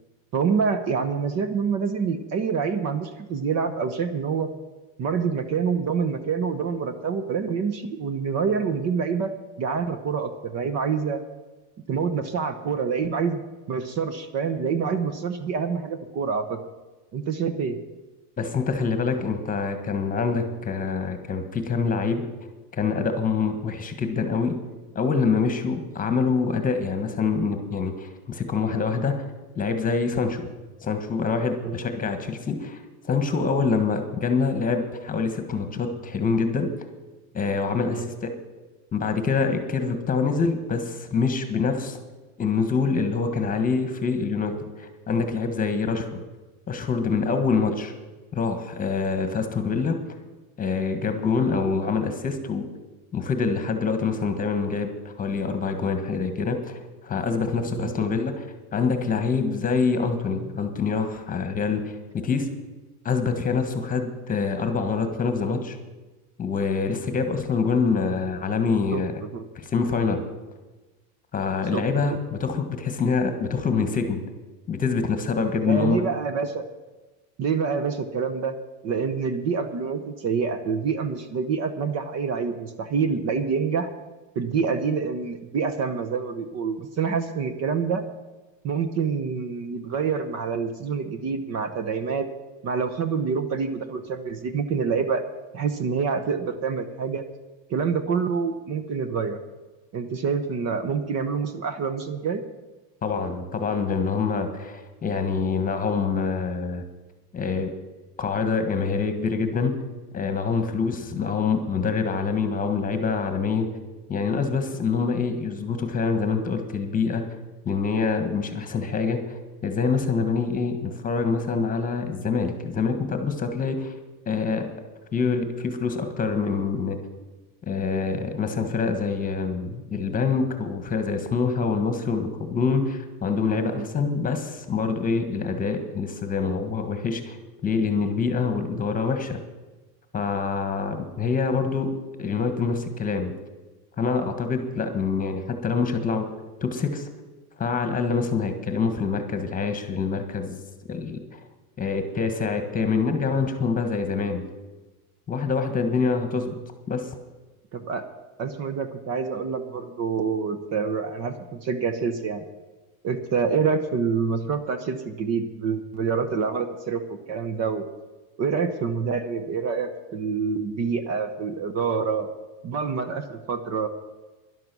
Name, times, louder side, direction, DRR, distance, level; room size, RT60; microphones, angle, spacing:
voice 1, 0.3-4.5 5.0-9.3 9.6-11.2 11.9-13.4 13.7-16.6 17.1-17.8 31.6-31.9 37.9-38.1 57.7-57.9 68.9-69.4 71.7-71.8 75.6-76.6 77.4-78.6 78.8-83.9 84.4-88.0 88.6-92.3 92.6-95.2 95.5-97.2 97.7-99.4 99.9-102.4 133.5-133.9 157.7-158.0 158.4-162.4 163.0-167.8 168.4-172.3 172.6-173.9, right 5 dB, 35° right, 10 dB, 0.9 m, -26 dB
voice 2, 18.4-22.2 22.7-24.5 24.9-29.1 29.5-30.5 30.8-32.8 33.1-36.7 37.3-38.3 38.9-42.0 42.4-46.2 46.7-47.9 48.3-50.0 50.6-52.7 53.1-58.5 58.7-62.5 63.0-65.8 66.4-69.1 69.5-70.2 71.3-74.2 74.7-76.0 103.0-106.8 107.3-107.7 108.2-109.7 110.1-113.7 114.1-117.2 117.6-119.3 119.6-123.9 124.2-124.7 125.1-127.0 127.7-137.4 137.6-139.4 140.1-141.9 142.2-143.3 144.0-146.3 146.6-147.1 147.6-150.6 150.9-151.4 151.8-154.4 155.3-156.6 156.9-157.1, left 5 dB, 20° left, 7 dB, 1.4 m, -25 dB
12.5 x 11.0 x 6.2 m, 1.2 s
supercardioid pair, 150°, 43 cm